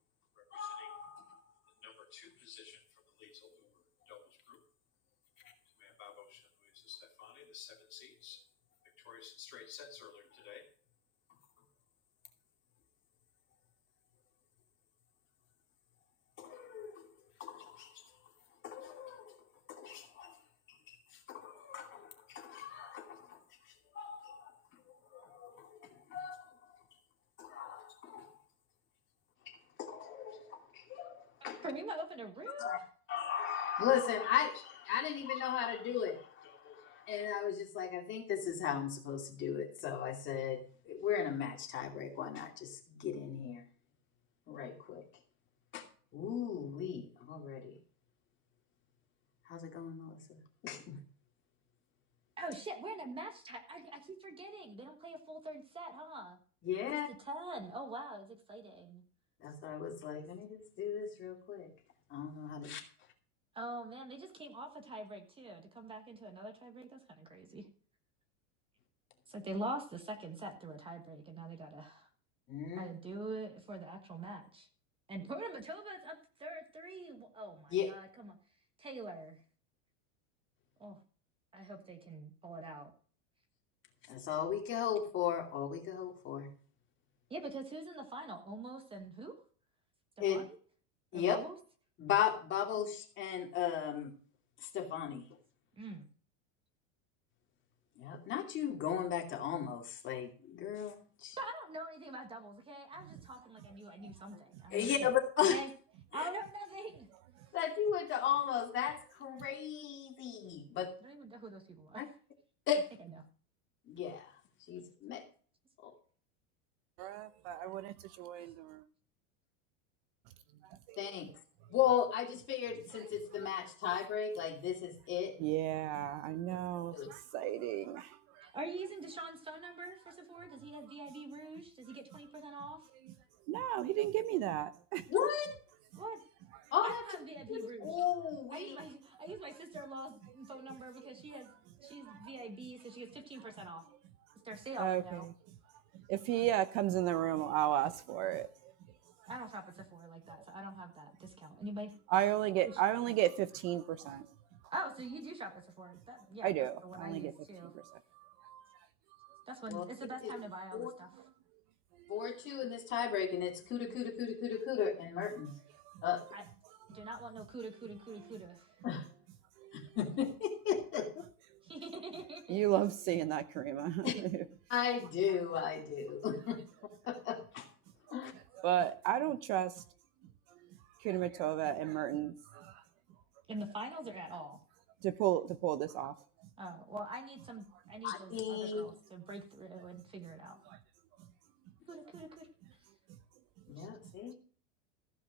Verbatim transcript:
representing the number two position from the Liesl Uber Doubles Group. To Mayor Babos and Luisa Stefani, the seven seats. Victorious in straight sets earlier today. Can you not open a room? Listen, I I didn't even know how to do it. And I was just like, I think this is how I'm supposed to do it. So I said, we're in a match tie break. Why not just get in here right quick? Ooh, wee, I'm all ready. How's it going, Melissa? Oh, shit, we're in a match tie. I, I keep forgetting. They don't play a full third set, huh? Yeah. It's a ten. Oh, wow, it's exciting. That's why I was like, let me just do this real quick. I don't know how to... Oh, man, they just came off a tiebreak, too. To come back into another tiebreak, that's kind of crazy. It's like they lost the second set through a tiebreak, and now they got to mm. gotta do it for the actual match. And Kudermetova is up third three. Oh, my yeah. God, come on. Taylor. Oh, I hope they can pull it out. That's all we can hope for. All we can hope for. Yeah, because who's in the final? Omos and who? It, yep. Babos? Bob, Babos and um, Stefani. Mm. Yep. Not you going back to almost. Like, girl. But I don't know anything about doubles, okay? I was just talking like I knew I knew something. I yeah, but I don't know nothing. Like you went to almost. That's crazy. But I don't even know who those people are. I think I know. Yeah. She's met. But I wanted to join the room. Thanks. Well, I just figured since it's the match tiebreak, like this is it. Yeah, I know. It's exciting. Are you using Deshaun's phone number for support? Does he have V I B Rouge? Does he get twenty percent off? No, he didn't give me that. What? What? Oh, I have V I B Rouge. Oh, wait. I, I use my sister-in-law's phone number because she has she's V I B, so she gets fifteen percent off. It's their sale. Okay. You know? If he uh, comes in the room, I'll ask for it. I don't shop at Sephora like that, so I don't have that discount. Anybody? I only get I only get fifteen percent. Oh, so you do shop at Sephora? That, yeah, I do. I only I get fifteen percent. That's when well, it's the best time to buy all this stuff. Four two in this tiebreak, and it's Kuda Kuda Kuda Kuda Kuda and Merton. Uh, I do not want no Kuda Kuda Kuda Kuda. You love seeing that, Karima. I do, I do. But I don't trust Kudermetova and Mertens in the finals or at all to pull to pull this off. Oh well, I need some. I need those other girls to break through and figure it out. Yeah, see.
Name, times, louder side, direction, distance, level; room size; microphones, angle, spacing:
voice 1, 0.5-1.4 1.8-2.8 3.2-3.3 4.1-4.2 4.5-4.6 5.8-6.4 6.9-8.4 9.1-10.6 16.4-17.1 17.4-17.9 18.6-19.4 19.7-20.4 20.9-21.0 21.3-23.4 23.9-24.5 24.9-26.6 27.4-28.4 29.5-31.7 32.6-32.8 33.1-40.6 40.8-43.6 44.5-45.0 45.7-45.8 46.1-47.8 49.5-50.4 50.6-51.0 56.6-57.1 59.4-61.7 62.1-62.8 72.5-72.9 77.7-77.9 84.1-86.5 90.2-90.4 91.1-91.4 92.0-94.1 94.6-95.3 98.0-100.9 101.2-101.4 104.7-105.6 106.1-106.3 107.5-110.9 112.0-112.1 112.7-112.8 113.9-114.3 114.7-115.2 115.8-115.9 121.0-121.2 121.7-125.3 126.9-127.1 135.1-135.6 136.7-137.0 137.5-138.8 159.7-159.8 160.2-160.3 160.7-160.9 162.1-165.5 166.0-166.2 168.8-169.1 169.7-171.2 174.0-174.1 174.7-176.6 177.0-177.7 178.1-178.3 188.0-188.9 193.7-194.3, left 9 dB, 30° left, 2.7 m, -36 dB
voice 2, 31.6-32.7 52.4-56.4 57.1-59.0 63.5-67.7 69.3-72.1 72.7-74.7 75.1-78.4 78.8-79.4 80.8-81.0 81.5-82.9 87.3-89.4 90.2-90.6 91.1-91.6 95.8-96.1 101.4-105.1 105.4-105.7 106.1-107.1 111.0-112.1 113.0-113.1 128.4-132.9 136.0-136.2 136.8-138.0 138.5-141.5 141.8-143.8 144.4-145.3 149.3-151.9 152.6-152.8 154.7-157.7 159.5-161.1 166.3-166.4 166.9-168.7 171.6-172.8 183.5-184.6 186.6-190.6 191.9-192.5 193.8-193.9, right 2 dB, 15° right, 1.4 m, -45 dB
voice 3, 117.0-118.8 120.7-121.2 123.4-123.5 125.4-128.5 133.5-135.0 141.8-142.3 144.8-145.3 146.1-148.7 149.2-149.3 152.1-154.3 156.4-157.3 157.6-158.8 159.2-159.5 162.0-162.1 165.9-166.0 166.9-167.2 169.6-169.9 172.5-174.4 178.2-179.8 181.0-182.8 185.0-186.1 190.7-190.8, right 13 dB, 45° right, 0.8 m, -34 dB
15.0 x 5.1 x 7.3 m
supercardioid pair, 155°, 37 cm